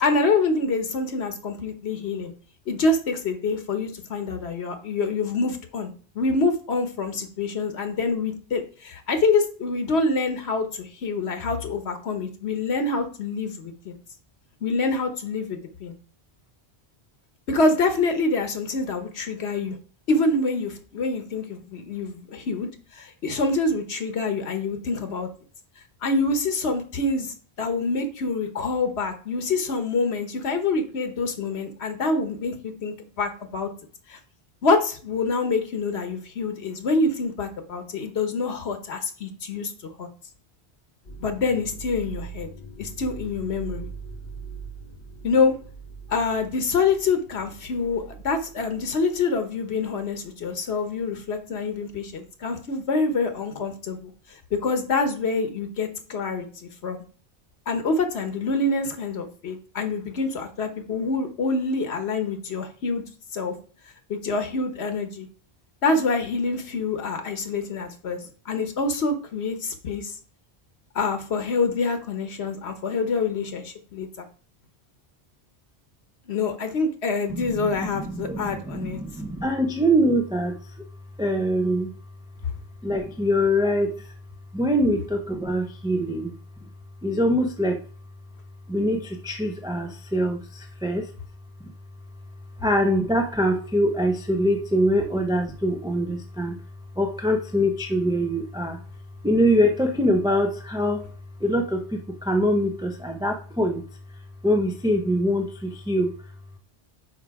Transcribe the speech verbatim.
And I don't even think there's something as completely healing. It just takes a day for you to find out that you're, you're you've moved on. We move on from situations, and then we take. I think it's we don't learn how to heal, like how to overcome it. We learn how to live with it. We learn how to live with the pain. Because definitely there are some things that will trigger you. Even when you when you think you've you've healed, some things will trigger you, and you will think about it. And you will see some things that will make you recall back. You will see some moments. You can even recreate those moments, and that will make you think back about it. What will now make you know that you've healed is when you think back about it, it does not hurt as it used to hurt. But then it's still in your head. It's still in your memory. You know, uh, the solitude can feel, that's, um, the solitude of you being honest with yourself, you reflecting and you being patient, can feel very, very uncomfortable, because that's where you get clarity from. And over time, the loneliness kind of fades, and you begin to attract people who only align with your healed self, with your healed energy. That's why healing feel uh, isolating at first, and it also creates space uh, for healthier connections and for healthier relationship later. No, I think uh, this is all I have to add on it. And you know that, um, like you're right, when we talk about healing, it's almost like we need to choose ourselves first, and that can feel isolating when others don't understand or can't meet you where you are. You know, you were talking about how a lot of people cannot meet us at that point when we say we want to heal.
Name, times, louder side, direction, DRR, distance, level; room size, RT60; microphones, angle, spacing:
voice 1, 0.0-2.3 2.7-13.9 14.6-15.9 17.5-19.8 20.1-25.3 26.0-33.7 34.1-34.2 34.6-39.7 40.0-40.1 41.2-42.5 42.8-43.9 45.2-45.5 46.1-54.1 54.5-57.0 57.7-63.0 63.3-63.5 64.1-65.3 65.8-68.2 68.4-70.2 70.9-74.2 76.3-79.0, left 3 dB, 85° left, 7 dB, 1.3 m, -26 dB
sound 1, 41.0-50.5 50.9-51.3 52.0-52.3, right 5 dB, 70° left, 2.0 m, -41 dB
voice 2, 77.3-80.6 81.2-81.9 82.8-84.1 84.5-86.3 87.0-87.8 88.7-91.1 92.6-96.6 97.0-98.8 99.2-101.0 101.4-103.8 104.4-106.1, equal, 5° right, 4 dB, 0.4 m, -23 dB
5.4 x 4.8 x 4.7 m, 0.40 s
omnidirectional pair, 1.1 m